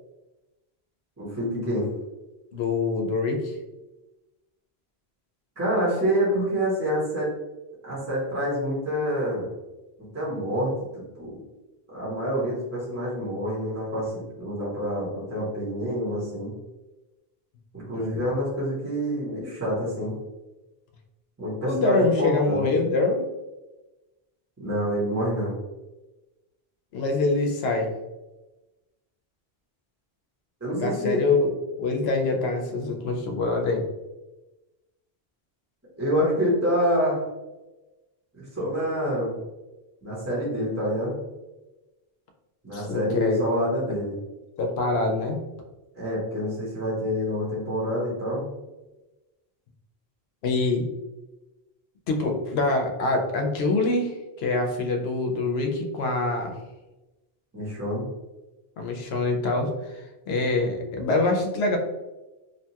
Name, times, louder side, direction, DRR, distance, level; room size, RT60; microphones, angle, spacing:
voice 1, 1.2-1.9 5.6-7.3 7.8-9.5 10.1-10.7 11.2-11.4 11.9-16.5 17.7-20.2 21.4-22.7 24.6-25.6 30.6-31.2 36.0-37.2 38.3-39.4 40.0-41.2 42.6-44.2 45.9-48.5 57.5-58.1, equal, 15° right, -7 dB, 0.7 m, -27 dB
voice 2, 2.5-3.5 17.9-18.2 21.7-23.2 26.9-27.9 30.8-33.8 42.7-43.4 44.6-45.4 50.4-50.8 52.1-56.5 58.8-59.7 60.3-61.8, left 3 dB, 80° left, 3 dB, 0.8 m, -25 dB
2.8 x 2.2 x 2.7 m, 1.1 s
omnidirectional pair, 1.1 m